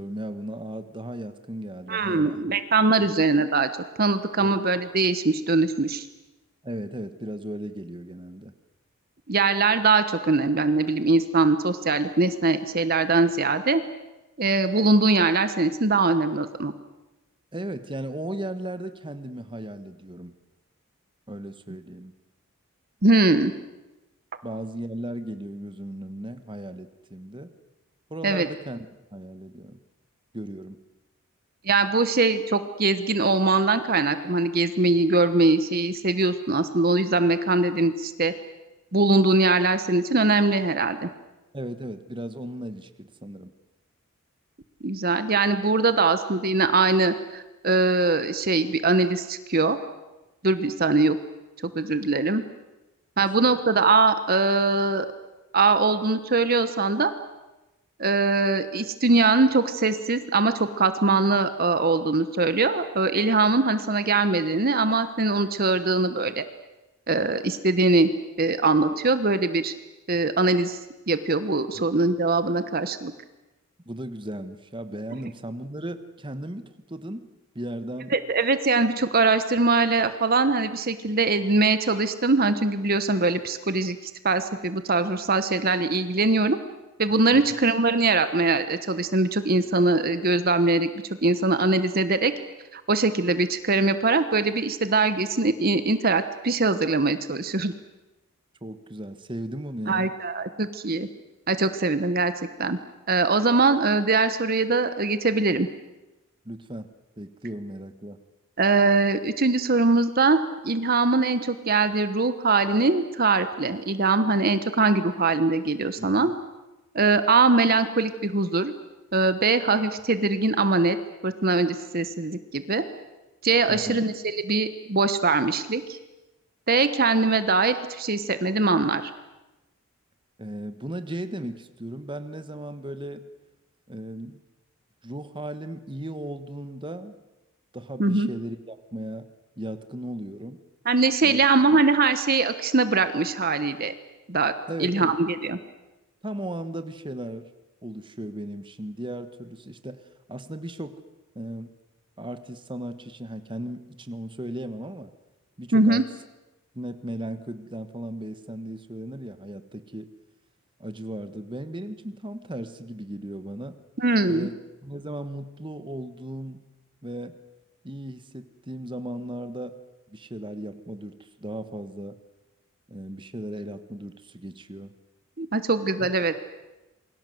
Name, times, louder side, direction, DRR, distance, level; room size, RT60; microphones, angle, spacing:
voice 1, 0.0-2.4 4.4-4.6 6.6-8.5 17.5-20.4 21.3-22.1 24.4-27.5 28.1-28.9 29.1-29.8 30.3-30.8 41.5-43.5 53.2-53.6 71.7-71.8 73.9-77.3 77.5-78.1 87.3-87.4 98.6-100.1 106.4-106.9 107.2-108.2 116.0-116.3 123.7-124.0 130.4-133.3 133.9-134.4 135.0-137.2 137.7-139.3 139.6-140.6 141.2-141.4 144.7-145.1 146.2-147.5 147.8-151.0 151.3-151.7 152.2-155.1 155.6-156.0 156.7-160.1 160.8-163.8 164.3-164.5 164.8-166.6 167.0-167.4 167.8-169.8 170.1-172.2 172.9-174.9, right 1 dB, 20° right, 10 dB, 1.3 m, -36 dB
voice 2, 1.9-3.7 4.0-6.1 9.3-13.8 14.4-16.7 23.0-23.5 28.2-28.5 31.6-38.3 38.9-41.1 44.8-49.8 50.4-51.2 51.7-52.4 53.2-55.1 55.5-57.1 58.0-66.4 67.1-68.1 68.4-69.7 70.1-70.8 71.1-73.1 78.1-84.0 84.2-86.6 87.0-90.9 91.2-92.3 92.7-97.7 99.9-101.1 101.5-102.3 102.6-102.8 103.1-105.7 108.6-116.3 116.9-118.7 119.1-121.0 121.2-122.8 123.4-126.0 126.7-129.1 138.0-138.3 140.8-143.9 144.3-144.5 144.8-145.6 155.7-156.0 164.0-164.5 175.4-176.3, right 3 dB, 40° right, 11 dB, 1.2 m, -22 dB
28.0 x 22.5 x 7.9 m, 1.0 s
head